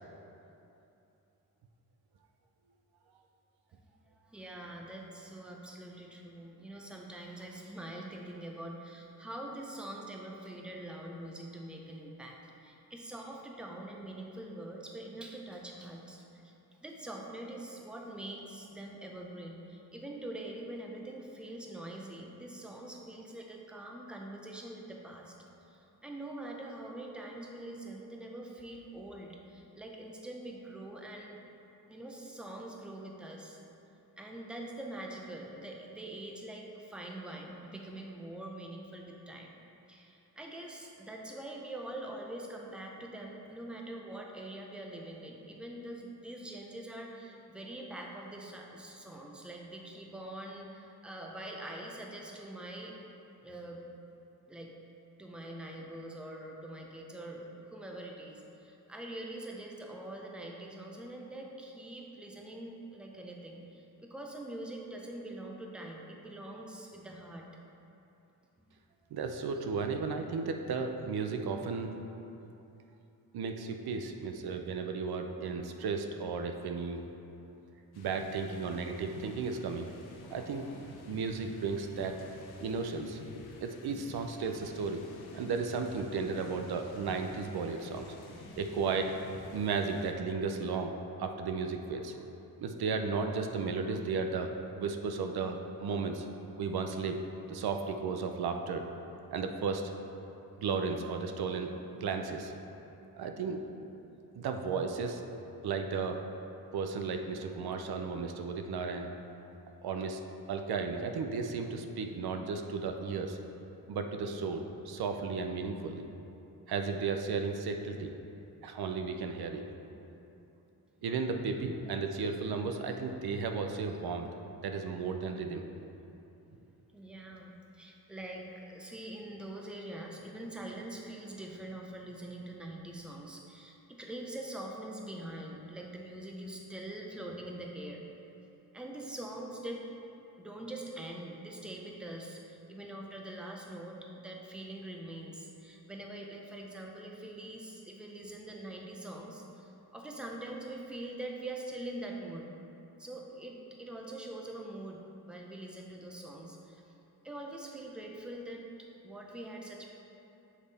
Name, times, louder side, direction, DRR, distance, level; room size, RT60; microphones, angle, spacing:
voice 1, 4.1-16.5 16.8-25.3 25.7-31.4 31.9-33.6 34.2-39.5 39.9-53.0 53.4-53.8 54.5-54.7 55.2-67.5 121.0-121.1 126.4-126.7 126.9-138.1 138.7-139.9 140.4-152.5 153.0-156.9 157.2-159.9, right 1 dB, 5° right, 0 dB, 0.5 m, -44 dB
voice 2, 69.1-71.9 73.3-77.0 78.0-79.9 80.3-80.7 81.1-82.2 82.6-83.2 83.6-85.0 85.3-88.1 88.5-89.2 89.5-90.9 91.2-92.2 92.6-96.3 96.6-97.2 97.5-98.9 99.3-99.9 100.6-101.7 102.0-102.5 103.2-103.6 104.3-105.2 105.6-106.2 106.7-109.1 109.8-110.2 110.5-113.4 113.9-116.0 116.7-118.1 118.6-119.6 121.0-124.3 124.6-125.6, right 4 dB, 85° right, 5 dB, 0.5 m, -34 dB
sound 1, 77.9-90.1, left 3 dB, 85° left, 0.7 m, -50 dB
7.3 x 3.4 x 4.0 m, 2.9 s
wide cardioid pair, 110°, 37 cm